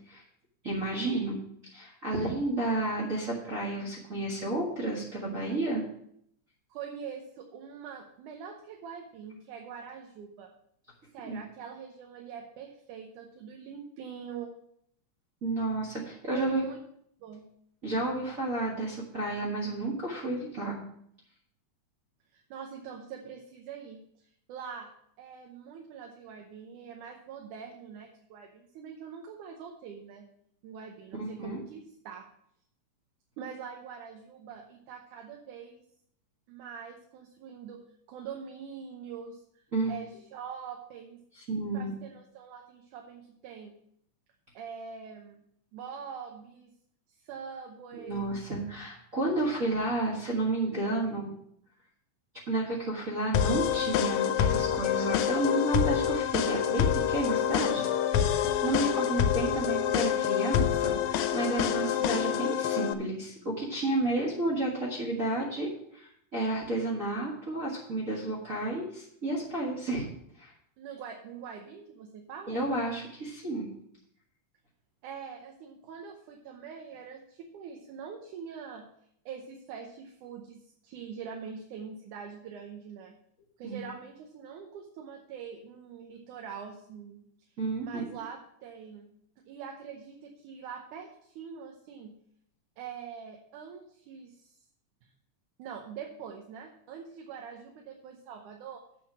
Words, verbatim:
Imagino. Além da dessa praia, você conhece outras pela Bahia? Conheço uma melhor do que Guaibim, que é Guarajuba. Sério, aquela região ali é perfeita, tudo limpinho, Nossa, eu já ouvi, muito boa. já ouvi falar dessa praia, mas eu nunca fui lá. Nossa, então você precisa ir. Lá é muito melhor do que Guaibim e é mais moderno, né, que Guaibim, se bem que eu nunca mais voltei, né, em Guaibim, não sei como Uhum. que está. Mas lá em Guarajuba está cada vez mais construindo condomínios, é, Hum, shoppings. Para você sim. ter noção, lá tem shopping que tem é, Bob's, Subway. Nossa. Quando eu fui lá, se eu não me engano, tipo, na época que eu fui lá, não tinha essas coisas lá. Pelo menos na cidade que eu fiquei, que é bem pequena a cidade. Não me recordo muito bem também porque eu era criança, mas era uma cidade bem simples. O que tinha mesmo de atratividade era artesanato, as comidas locais e as praias. No Guai- em Guaibim, que você fala? Eu acho que sim. É, assim, quando eu fui também, era tipo isso, não tinha esses fast foods que geralmente tem em cidade grande, né? Porque Hum, geralmente, assim, não costuma ter em litoral, assim, mas uhum. lá tem. E acredita que lá pertinho, assim, é, antes. Não, depois, né? Antes de Guarajuba e depois de Salvador,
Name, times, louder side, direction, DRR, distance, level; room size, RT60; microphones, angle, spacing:
voice 1, 0.6-1.4 1.7-5.8 11.3-11.4 15.4-16.6 17.8-20.8 31.2-31.6 39.7-40.0 41.3-41.9 48.0-51.3 52.5-57.8 58.2-58.4 58.6-70.1 70.4-70.5 72.5-73.7 83.6-83.8 87.6-88.1, right 2 dB, 35° right, -6 dB, 1.4 m, -31 dB
voice 2, 6.7-10.5 11.1-14.5 16.3-16.8 17.2-17.5 22.3-24.9 25.2-30.2 30.6-32.2 33.4-35.8 36.5-37.8 38.1-41.2 41.7-43.7 44.5-45.4 45.7-46.7 47.1-48.2 50.0-50.2 50.7-50.8 70.8-72.7 75.0-78.9 79.3-83.1 83.6-87.2 87.8-89.1 89.5-92.1 92.8-94.6 95.0-95.1 95.6-98.8, right 7 dB, 75° right, 2 dB, 2.4 m, -44 dB
sound 1, 53.3-62.9, left 9 dB, 75° left, 1.8 m, -27 dB
8.5 x 6.5 x 6.0 m, 0.70 s
omnidirectional pair, 3.7 m